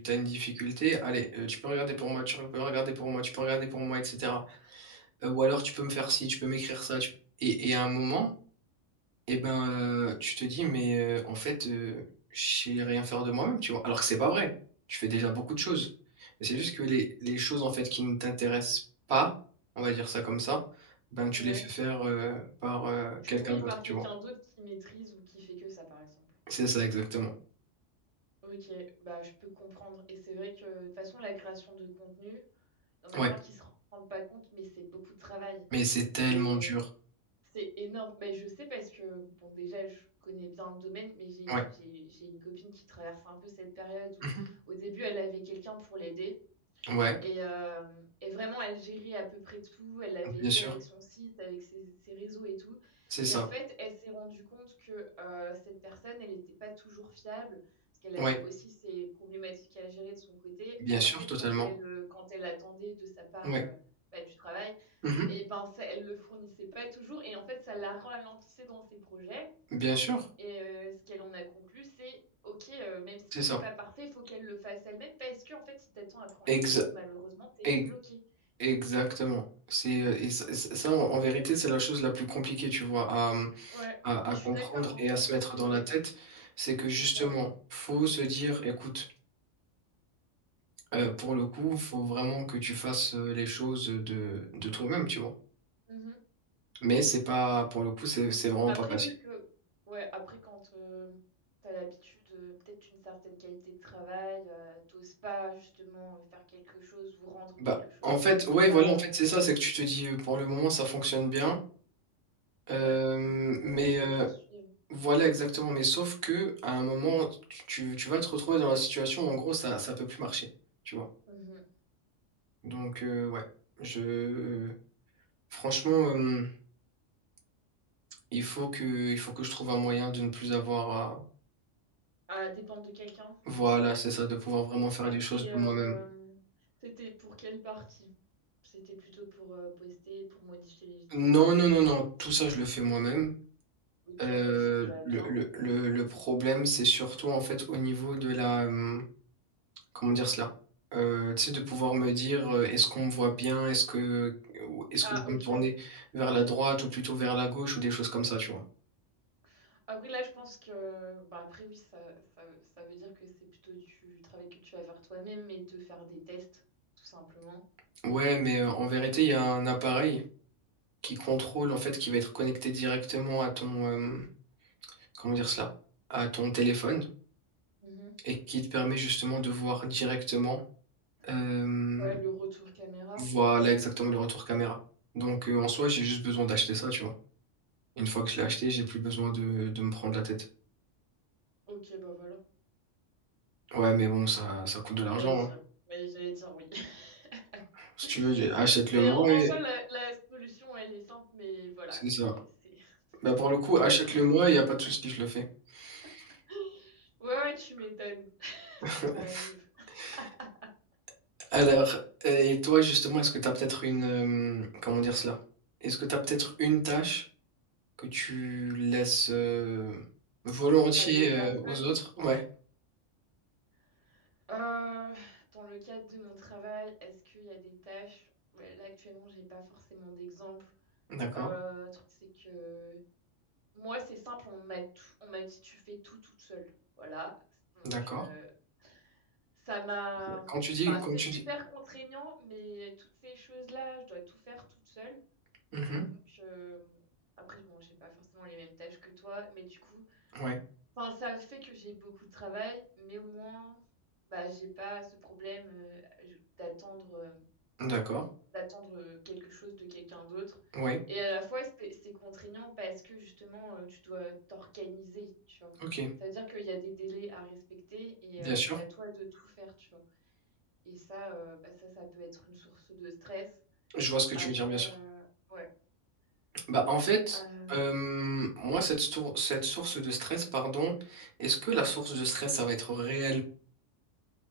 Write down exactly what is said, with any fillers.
Tu as une difficulté, allez, heu, tu peux regarder pour moi, tu peux regarder pour moi, tu peux regarder pour moi et cetera. Heu, ou alors tu peux me faire ci, tu peux m'écrire ça, tu et et à un moment et ben, heu, tu te dis: «Mais, heu, en fait, heu, je sais rien faire de moi-même», tu vois? Alors que c'est pas vrai, tu fais déjà beaucoup de choses. Mais c'est juste que les les choses, en fait, qui ne t'intéressent pas, on va dire ça comme ça, ben, tu les fais Ouais. faire, heu, par, heu, quelqu'un Oui, d'autre, par tu vois? quelqu'un d'autre qui maîtrise ou qui fait que ça, par exemple. C'est ça, exactement. OK, bah, je peux comprendre et c'est vrai que, de toute façon, la création de contenu, il y en a Ouais, plein qui se rendent pas compte, mais c'est beaucoup de travail mais c'est tellement et dur. c'est énorme. Beh, je sais parce que, bon, déjà, je connais bien le domaine, mais j'ai Ouais. j'ai j'ai une copine qui traverse un peu cette période où, Mmh mh. au début, elle avait quelqu'un pour l'aider Ouais, et hem et vraiment, elle gérait à peu près tout. Elle l'avait bien aidé sûr, avec son site, avec ses ses réseaux et tout c'est et en ça. fait, elle s'est rendue compte que, heu, cette personne, elle était pas toujours fiable parce qu'elle avait Ouais, aussi ses problématiques à gérer de son côté bien et en sûr, fait, quand totalement. elle, heu, quand elle attendait de sa part, Ouais. heu, bah, du travail Mmh mh. et ben, ça elle le fournissait pas toujours et en fait, ça la ralentissait dans ses projets Bien sûr, et heu, ce qu'elle en a conclu, c'est OK, heu, même si c'est c'est ça. pas parfait, il faut qu'elle le fasse elle-même parce qu'en fait, si tu attends après un autre, Exa malheureusement, tu es e bloqué. exactement. C'est, heu et ça ça ça, en en vérité, c'est la chose la plus compliquée, tu vois, à, mmh, Ouais à et à je suis d'accord, comprendre hein, et à se mettre dans la c'est tête. C'est que ouais, justement, faut se dire: «Écoute, heu, pour le coup, faut vraiment que tu fasses, heu, les choses, de de toi-même», tu vois? mmh Mais c'est pas pour le coup, c'est c'est vraiment pas Après vu facile. que ouais, après quand, heu, tu as l'habitude, heu, peut-être d'une certaine qualité de travail, heu, tu oses pas justement, heu, faire quelque chose ou rendre Bah, quelque chose en qui fait, n'était ouais, voilà, en fait, pas c'est ça, c'est que tu te dis, heu: «Pour le moment, ça fonctionne bien», ouais, hem, bah, mais, je vais heu poursuivre. voilà, exactement, mais sauf qu'à un moment, tu tu tu vas te retrouver dans la situation où en gros ça ça peut plus marcher, tu vois? Mmh Donc, heu, ouais, je franchement, hem, il faut que il faut que je trouve un moyen de ne plus avoir à À dépendre de quelqu'un voilà, c'est ça, de pouvoir vraiment faire les choses et de moi-même. hem, c'était pour quelle partie? C'était plutôt pour, heu, poster, pour modifier les vidéos? Non, non, non, non, tout ça, je le fais moi-même. OK, bah, c'est Heu, déjà le bien. le le le problème, c'est surtout, en fait, au niveau de la, hem, comment dire cela? Heu, tu sais, de pouvoir me dire, heu: «Est-ce qu'on me voit bien? Est-ce que ou est-ce que je Ah dois me OK. tourner vers la droite ou plutôt vers la gauche?» ou des choses comme ça, tu vois? Après là, je pense que, bah, après oui, ça ça veut ça veut dire que c'est plutôt du travail que tu vas faire toi-même et de faire des tests, tout simplement. Ouais, mais, heu, en vérité, il y a un appareil qui contrôle, en fait, qui va être connecté directement à ton, hem, comment dire cela? À ton téléphone Mmh et qui te permet justement de voir directement, hem Ouais, le retour caméra. voilà, exactement, le retour caméra. Donc, heu, en soi, j'ai juste besoin d'acheter ça, tu vois? Une fois que je l'ai acheté, j'ai plus besoin de de me prendre la tête. OK, bah, voilà. Ouais, mais bon, ça ça coûte de J'allais l'argent, hein. dire oui, j'allais dire oui. Si tu veux, j'ai achète-le Mais en moi en et soi, la la solution, elle est simple, mais voilà, c'est ça. c'est c'est Bah, pour le coup, achète-le moi, il y a pas de souci, je le fais. ouais, ouais, tu m'étonnes. Ça arrive. Alors, et toi, justement, est-ce que tu as peut-être une, hem, comment dire cela? Est-ce que tu as peut-être une tâche que tu laisses, heu, À volontiers, d'autres heu, aux personnes? autres? Ouais. Heu, dans le cadre de mon travail, est-ce qu'il y a des tâches? Ouais, là, actuellement, j'ai pas forcément d'exemple. D'accord. Heu, le truc, c'est que moi, c'est simple, on m'a tout on m'a dit: «Tu fais tout toute seule». Voilà, donc D'accord. heu, ça m'a Quand tu dis enfin, quand c'est tu dis hyper contraignant, mais toutes ces choses-là, je dois tout faire toute seule. mmh Donc hem, après, bon, j'ai pas forcément les mêmes tâches que toi, mais du coup, ouais. enfin, ça fait que j'ai beaucoup de travail, mais au moins, bah, j'ai pas ce problème, heu, je d'attendre, hem, D'accord. d'attendre, heu, quelque chose de quelqu'un d'autre Ouais. et à la fois, c'est c'est contraignant parce que justement, heu, tu dois t'organiser, tu vois? OK. Ça veut dire qu'il y a des délais à respecter et Bien heu, c'est sûr. à toi de tout faire, tu vois? Et ça, heu, bah, ça, ça peut être une source de stress. Je vois ce que tu veux dire, bien Après, sûr. heu ouais, Bah, en fait, heu hem, moi, cette stour cette source de stress, pardon, est-ce que la source de stress, ça va être réel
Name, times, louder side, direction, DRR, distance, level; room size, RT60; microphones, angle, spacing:
voice 1, 0.0-7.1 7.4-8.3 9.3-12.0 12.3-14.5 14.9-15.9 16.2-19.3 19.8-24.0 26.5-27.3 33.1-33.3 35.7-36.8 41.5-41.6 44.2-44.4 46.8-47.2 50.4-50.7 53.1-53.4 58.2-58.3 60.8-61.7 63.4-63.6 65.0-65.3 69.7-70.3 73.3-73.6 76.5-76.8 77.6-77.9 78.6-79.4 79.7-89.1 90.9-95.3 96.8-99.1 107.6-107.7 108.0-111.6 112.7-114.3 114.9-120.5 120.9-121.0 122.6-123.4 123.8-124.7 125.5-126.5 128.3-131.2 133.5-136.0 141.1-143.3 144.2-149.0 149.9-150.5 150.9-154.3 154.6-158.6 168.0-170.2 171.0-174.3 175.2-175.7 176.1-177.1 178.2-180.6 181.2-182.2 183.2-184.8 185.1-187.1 188.0-190.4 193.7-195.5 198.0-199.5 201.9-202.3 203.2-205.4 205.7-206.3 208.8-209.5 209.9-210.2 211.5-215.4 215.8-217.3 218.0-220.0 220.4-222.4 231.1-231.5 237.8-238.3 240.5-241.4 245.7-246.0 250.3-250.6 257.8-258.2 260.7-261.0 265.8-266.1 268.4-268.8 273.9-274.9 276.5-277.4 277.7-283.4, right 4 dB, 65° right, 2 dB, 0.9 m, -30 dB
voice 2, 21.3-21.6 23.2-26.3 28.4-32.4 33.0-35.6 36.2-36.7 37.5-46.3 46.8-46.9 47.2-57.6 58.0-63.7 64.1-65.0 65.3-69.5 70.4-72.2 72.4-73.3 73.6-78.2 83.7-84.0 84.3-85.8 86.9-87.3 95.9-96.2 98.7-99.4 99.9-101.2 101.6-107.6 108.5-109.2 112.8-114.7 121.3-121.6 132.3-133.4 133.6-133.9 135.0-136.4 136.8-138.1 138.6-141.9 144.1-145.3 155.0-155.7 159.4-163.3 163.6-166.6 167.0-167.6 177.8-178.1 182.0-183.2 191.7-192.4 195.1-195.6 195.9-197.6 198.0-198.5 199.0-202.4 202.7-203.0 204.1-204.2 206.5-210.7 221.0-221.9 224.1-224.2 224.5-230.7 231.3-232.0 232.3-233.0 233.7-236.7 237.0-237.3 237.8-238.5 238.8-239.1 239.6-240.5 240.9-245.2 246.3-247.0 247.5-250.2 251.0-253.8 254.3-257.4 258.5-260.6 261.1-265.7 266.2-267.6 267.9-270.0 270.9-273.5 274.3-275.2 275.5-275.7 277.3-277.8, right 2 dB, 35° right, 1 dB, 0.6 m, -42 dB
2.4 x 2.2 x 2.3 m, 0.40 s
omnidirectional pair, 1.3 m